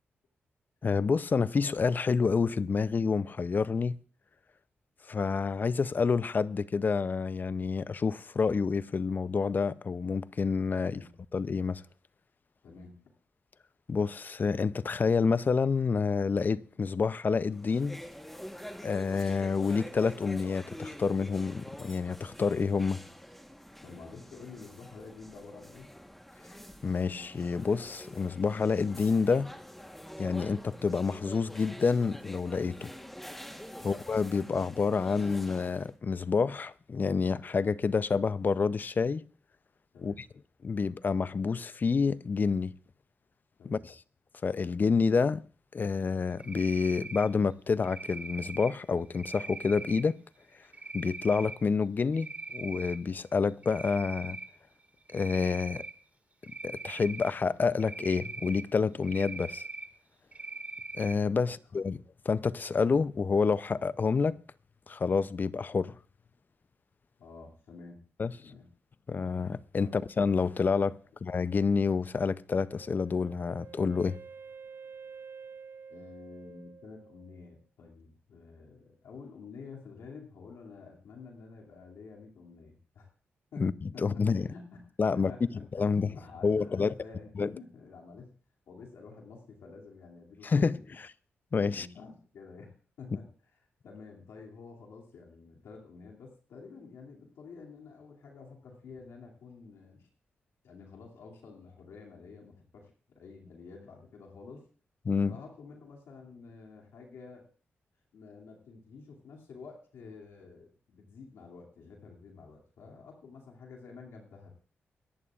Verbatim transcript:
آه، بص أنا في سؤال حلو قوي في دماغي ومحيرني، فعايز أسأله لحد كده. يعني أشوف رأيه إيه في الموضوع ده، أو ممكن آه، يفضل إيه مثلا. تمام. بص، آه، أنت تخيل مثلا آه، لقيت مصباح علاء الدين، آه، وليك تلات أمنيات هتختار منهم، يعني هتختار إيه هما؟ ماشي. بص، مصباح علاء الدين ده يعني أنت بتبقى محظوظ جدا لو لقيته. هو بيبقى عبارة عن آه، مصباح، يعني حاجة كده شبه براد الشاي، وبيبقى محبوس فيه جني. بس فالجني ده آه، بي بعد ما بتدعك المصباح أو تمسحه كده بإيدك، بيطلع لك منه الجني وبيسألك بقى آه، تحب أحقق لك إيه، وليك تلات أمنيات بس. آه، بس فأنت تسأله، وهو لو حققهم لك خلاص بيبقى حر. اه، تمام. بس تمام. فانت مثلا لو طلع لك جني وسألك الثلاث أسئلة دول هتقول له ايه؟ آه، ثلاث أمنيات. طيب، آه، أول أمنية في الغالب هقول له أنا أتمنى إن أنا يبقى ليا مية أمنية. مية أغنية؟ لا، مفيش الكلام ده. هو عشان أبقى ثلاثة فاهم. ثلاثة. لا معلش، هو بيسأل واحد مصري فلازم يعني أديله ثلاثة. ما ماشي. ينفعش كده يعني. تمام. طيب هو خلاص يعني ثلاث أمنيات بس تقريبا، يعني الطبيعي إن أنا أول حاجة أفكر فيها إن أنا أكون يعني خلاص اوصل لحريه ماليه، ما افكرش في اي ماليات بعد كده خالص. مم. فهطلب منه مثلا آه، حاجه ما, ما بتنتهيش، وفي نفس الوقت آه، بتزيد مع الوقت، قيمتها بتزيد مع الوقت. فاطلب مثلا حاجه زي منجم ذهب.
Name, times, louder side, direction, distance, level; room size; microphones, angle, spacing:
voice 1, 0.8-4.0 5.1-11.1 11.3-11.8 13.9-18.0 18.8-23.0 26.8-29.5 30.2-32.9 33.8-39.2 40.0-40.3 40.6-42.7 43.7-43.9 44.4-45.4 45.7-50.2 50.9-54.4 55.1-55.8 56.6-59.6 60.9-62.0 62.3-64.4 64.9-66.0 68.2-68.3 69.1-74.2 83.6-84.5 85.0-85.3 85.7-86.2 86.4-86.9 87.4-87.5 90.4-90.8 91.5-91.9 105.1-105.4, left 5 dB, 45° left, 0.5 m, -28 dB
voice 2, 10.8-11.1 12.6-13.0 23.8-25.9 33.7-34.0 39.9-40.2 43.6-43.9 61.4-61.5 67.2-68.0 68.4-68.7 69.8-69.9 75.9-83.1 83.5-88.3 88.7-91.0 91.6-93.3 93.8-100.1 100.6-104.7 105.3-107.5 108.1-114.6, left 4 dB, 85° left, 2.4 m, -49 dB
sound 1, 17.5-35.9, equal, 5° left, 1.2 m, -46 dB
Cricket, 46.4-47.3 47.8-48.7 49.1-50.0 50.7-51.5 52.0-53.0 53.3-54.5 55.1-55.9 56.4-57.3 57.8-58.6 59.0-59.8 60.3-61.1, right 3 dB, 35° right, 2.6 m, -41 dB
Wind instrument woodwind instrument, 72.7-77.5, right 5 dB, 65° right, 0.9 m, -49 dB
24.0 x 11.0 x 2.4 m
cardioid pair, 60°, 4 cm